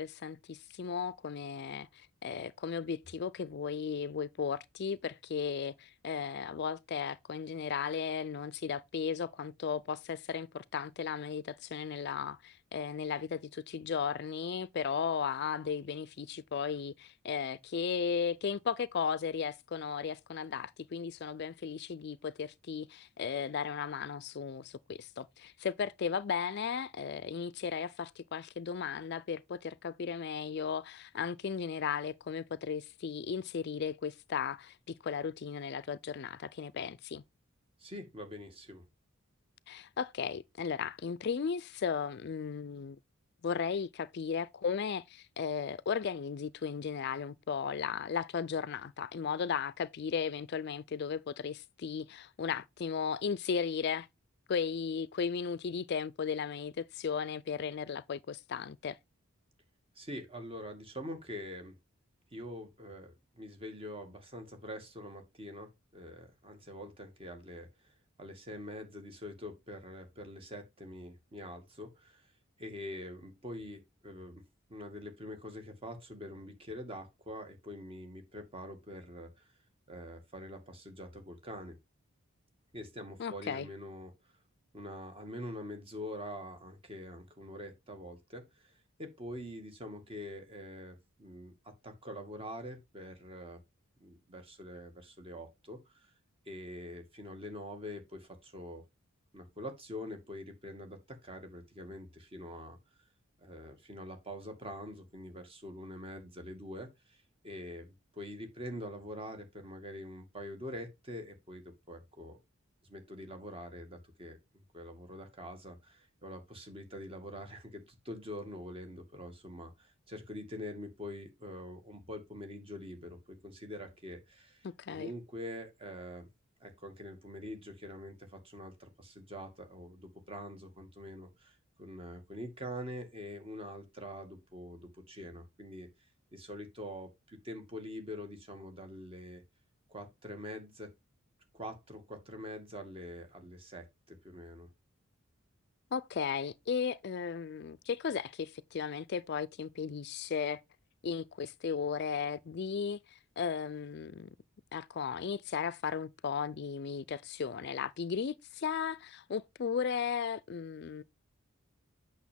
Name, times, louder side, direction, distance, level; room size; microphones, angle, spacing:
voice 1, 0.0-1.9 2.2-34.7 35.0-37.2 39.7-43.0 43.4-54.1 54.5-59.0 83.2-83.7 124.8-125.1 145.9-150.6 151.0-153.0 153.4-154.3 154.7-161.0, left 6 dB, 50° left, 0.4 m, -35 dB
voice 2, 37.8-38.8 60.0-61.8 62.3-67.9 68.2-72.3 72.6-74.4 74.7-79.5 79.9-81.8 82.7-84.1 84.7-93.6 94.0-96.1 96.5-98.8 99.3-102.8 103.4-112.4 112.9-126.3 126.6-135.9 136.3-139.4 139.9-140.9 141.5-144.7, equal, 25° right, 2.0 m, -45 dB
8.4 x 6.3 x 3.4 m
head